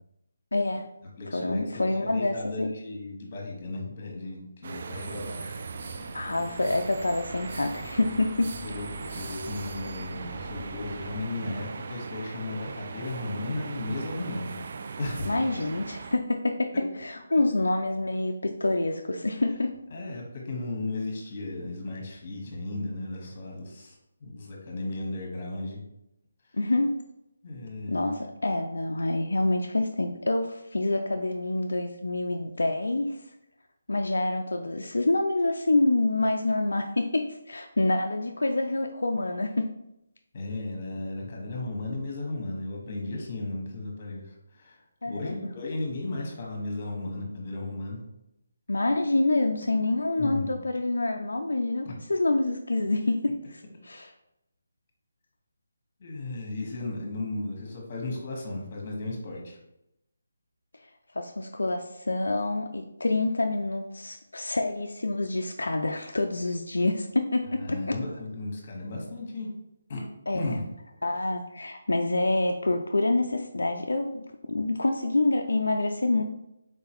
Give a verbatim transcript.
É, A foi, flexão é um- foi aquele uma dessas deitada aí. de, de barriga, né? De, de barriga baixa. Ah, foi- é que eu tava sentada. Eu, eu com meu sogro, na minha época, os dois chamavam a cadeira romana e mesa romana. Mas, gente, uns nomes meio pitorescos. É, época que não, não existia Smart Fit ainda, né? Era só as, as academias underground. É, Nossa, é, não, aí realmente faz tempo. Eu fiz academia em dois mil e dez, mas já eram todos esses nomes assim, mais normais. Nada de coisa re- romana. é, era, era cadeira romana e mesa romana. Eu aprendi assim o nome desses aparelhos. Hoje, Caramba. hoje ninguém mais fala mesa romana, cadeira romana. Imagina, eu não sei nem o nome do aparelho normal, imagina com esses nomes esquisitos. É, e você, não, você só faz musculação, não faz mais nenhum esporte. Faço musculação e trinta minutos seríssimos de escada todos os dias. Caramba, trinta minutos de escada é bastante, hein? É, ah, mas é por pura necessidade. Eu consegui engra- emagrecer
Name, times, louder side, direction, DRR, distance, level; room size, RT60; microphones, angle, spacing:
voice 1, 0.5-0.9 1.3-2.7 6.1-8.5 15.3-16.7 17.0-19.8 26.6-26.9 27.9-33.2 33.9-39.7 45.0-45.5 48.7-54.1 61.2-68.0 70.3-70.6 71.0-76.2, left 2 dB, 80° left, 4 dB, 0.4 m, -27 dB
voice 2, 1.2-1.6 2.0-5.6 8.6-8.9 9.1-14.5 15.0-15.3 19.9-23.9 24.2-25.8 26.4-26.6 27.4-28.1 40.3-44.8 45.0-48.0 50.2-50.6 51.8-51.9 56.0-59.6 67.6-69.5 69.9-70.0 70.3-70.6, left 2 dB, 40° left, 0 dB, 1.4 m, -35 dB
sound 1, 4.6-16.2, right 4 dB, 50° right, 0.3 m, -39 dB
sound 2, 5.7-11.3, left 2 dB, 10° left, 0.5 m, -46 dB
3.9 x 3.7 x 3.0 m, 0.85 s
figure-of-eight pair, 155°, 0 cm